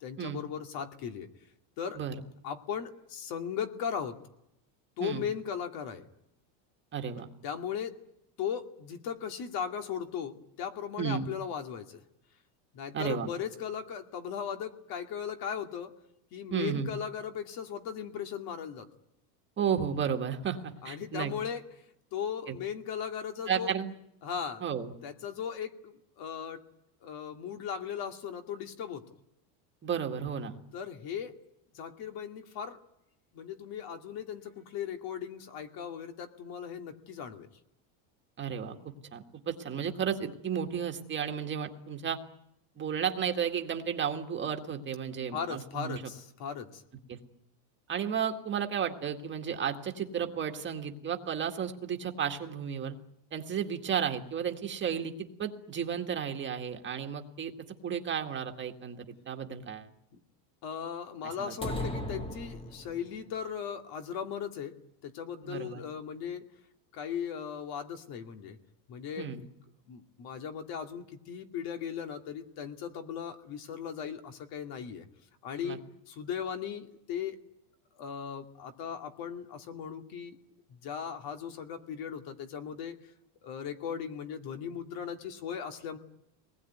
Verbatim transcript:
हं. त्यांच्याबरोबर साथ केली आहे. तर बरं. आपण संगतकार आहोत. तो हं. मेन कलाकार आहे. अरे वाह! त्यामुळे तो जिथं कशी जागा सोडतो, त्याप्रमाणे आपल्याला हं. वाजवायचं आहे. अरे नाहीतर वाह! बरेच कलाकार तबलावादक काही-काही वेळेला काय होतं, की हं, मेन हं. कलाकारापेक्षा स्वतःच इम्प्रेशन मारायला जातो. हो, हो. बरोबर. आणि त्यामुळे नक्की. तो मेन कलाकाराचा जो कारण हां, हो. त्याचा जो एक अ, अ, मूड लागलेला असतो ना, तो डिस्टर्ब होतो. बरोबर. हो ना. तर हे झाकीरबाईंनी फार म्हणजे तुम्ही अजूनही त्यांचं कुठलेही रेकॉर्डिंग्स ऐका वगैरे त्यात तुम्हाला हे नक्की जाणवेल. अरे वाह! खूप छान, खूपच छान. म्हणजे खरंच इतकी मोठी हस्ती आणि म्हणजे म तुमच्या बोलण्यात नाही तर की एकदम ते डाउन टू अर्थ होते म्हणजे फारच, असं म्हणू फारच, शकतो. फारच. नक्कीच. आणि मग तुम्हाला काय वाटतं, की म्हणजे आजच्या चित्रपट, संगीत किंवा कला संस्कृतीच्या पार्श्वभूमीवर त्यांचे जे विचार आहेत किंवा त्यांची शैली कितपत जिवंत राहिली आहे आणि मग ते त्याचं पुढे काय होणार आता एकंदरीत त्याबद्दल काय अ, काय मला असं वाटतं, की सांगाल? त्यांची शैली तर अ, अजरामरच आहे. त्याच्याबद्दल बरोबर. अ, म्हणजे काही अ, वादच नाही म्हणजे. म्हणजे हं. म माझ्या मते अजून कितीही पिढ्या गेल्या ना, तरी त्यांचा तबला विसरला जाईल असं काही नाहीये. आणि नक्की. सुदैवाने ते अ, आता आपण असं म्हणू, की ज्या हा जो सगळा पिरियड होता त्याच्यामध्ये अ, रेकॉर्डिंग म्हणजे ध्वनिमुद्रणाची सोय असल्या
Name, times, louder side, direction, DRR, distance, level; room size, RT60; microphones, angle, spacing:
voice 1, 0.0-1.3 1.8-2.0 2.4-4.2 5.0-6.1 7.4-7.9 8.4-12.0 12.7-15.9 16.3-18.9 20.8-23.7 24.2-24.6 25.0-26.6 27.0-29.0 30.7-31.3 31.7-32.8 33.3-37.5 45.3-46.8 60.6-64.7 65.0-66.4 66.9-68.6 68.9-69.3 69.9-75.1 75.4-77.4 78.0-80.4 80.7-83.0 83.4-86.0, left 8 dB, 45° left, 5 dB, 2.4 m, -37 dB
voice 2, 6.9-7.3 11.0-11.3 12.9-13.3 16.5-16.9 19.6-21.3 22.5-22.6 23.5-23.9 24.6-24.9 29.8-30.6 38.4-38.8 39.1-42.2 42.8-46.0 47.1-47.2 47.9-53.0 53.3-57.5 57.8-59.9 61.2-61.7 65.4-65.8 69.2-69.4 75.6-75.8, right 8 dB, 20° right, 4 dB, 1.9 m, -33 dB
S Spotlight On, 61.6-63.2, left 1 dB, 10° left, 1.3 m, -36 dB
24.5 x 20.0 x 9.4 m, 0.82 s
supercardioid pair, 150°, 49 cm